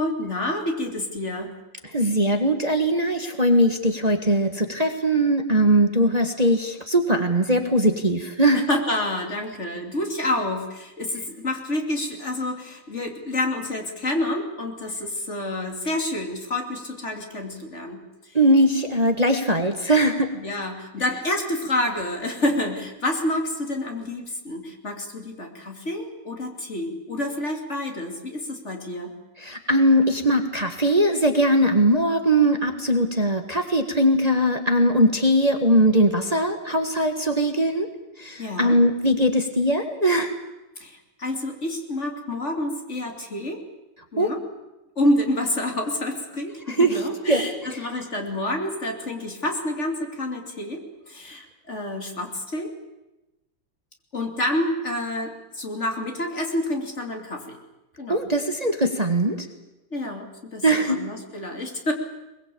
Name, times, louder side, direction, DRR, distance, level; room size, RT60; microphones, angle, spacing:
voice 1, 0.0-1.5 8.5-18.0 20.3-29.1 38.4-38.8 40.8-43.6 44.1-44.4 45.0-50.8 51.1-52.7 54.1-57.4 58.0-58.2 59.9-61.9, left 1 dB, 35° left, 3 dB, 3.3 m, -28 dB
voice 2, 1.9-8.6 18.3-20.3 29.4-37.9 38.2-40.3 44.2-44.3 46.8-47.0 47.3-47.4 58.1-59.5 60.6-61.0, right 1 dB, 20° right, 6 dB, 1.6 m, -20 dB
22.0 x 21.0 x 8.6 m, 0.98 s
omnidirectional pair, 2.1 m